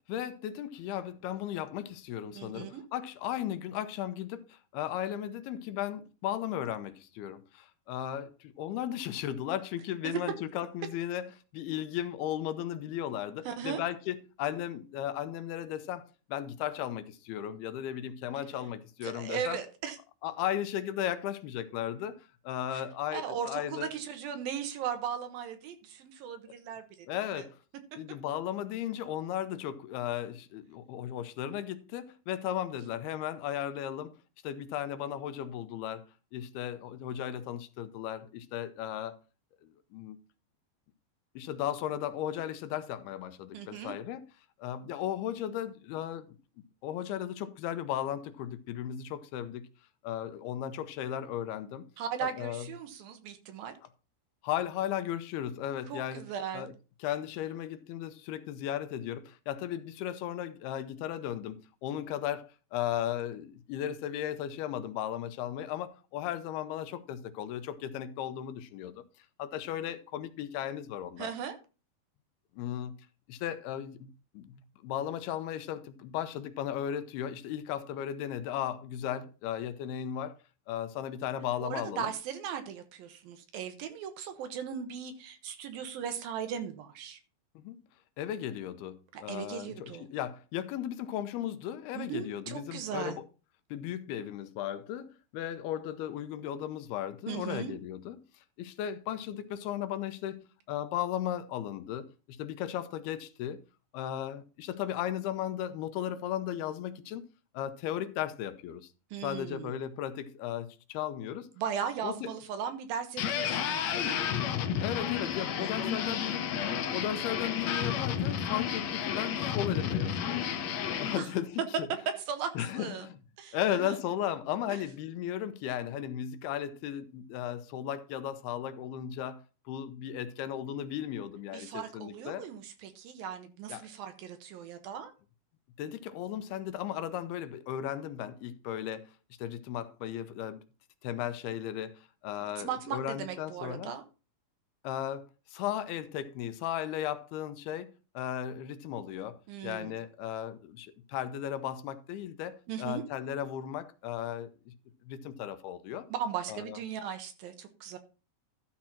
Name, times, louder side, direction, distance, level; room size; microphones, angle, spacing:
voice 1, 0.1-19.6 20.2-23.9 27.1-27.6 28.0-34.2 34.4-39.2 39.6-40.2 41.4-44.2 44.6-46.3 46.6-49.7 50.0-51.9 52.2-52.7 54.4-56.3 56.5-56.7 57.0-69.0 69.4-71.3 72.5-72.9 73.3-80.3 80.7-82.1 87.6-87.8 88.2-93.3 93.7-98.2 98.6-103.6 103.9-107.3 107.5-108.9 109.2-111.5 112.0-112.3 114.8-116.5 116.9-120.5 121.0-121.9 122.6-123.2 123.5-132.5 133.7-133.9 135.8-139.1 139.4-140.6 141.0-143.9 144.8-154.7 155.1-156.1 156.5-156.8, left 11 dB, 85° left, 2.8 m, -36 dB
voice 2, 2.3-2.8 10.0-10.2 13.5-13.8 19.0-20.0 22.7-22.8 23.1-26.8 27.3-27.5 43.5-44.0 52.0-53.7 55.9-56.7 71.2-71.5 81.6-87.2 89.1-90.1 91.9-93.2 97.3-97.7 109.1-109.7 111.6-114.2 115.6-116.1 121.2-121.3 122.3-123.1 123.4-124.0 124.7-124.8 131.5-135.1 142.6-144.0 149.5-150.0 152.7-153.0 156.1-158.0, right 8 dB, 70° right, 2.9 m, -38 dB
sound 1, 113.2-121.2, left 8 dB, 70° left, 1.7 m, -31 dB
12.5 x 4.4 x 5.9 m
omnidirectional pair, 4.4 m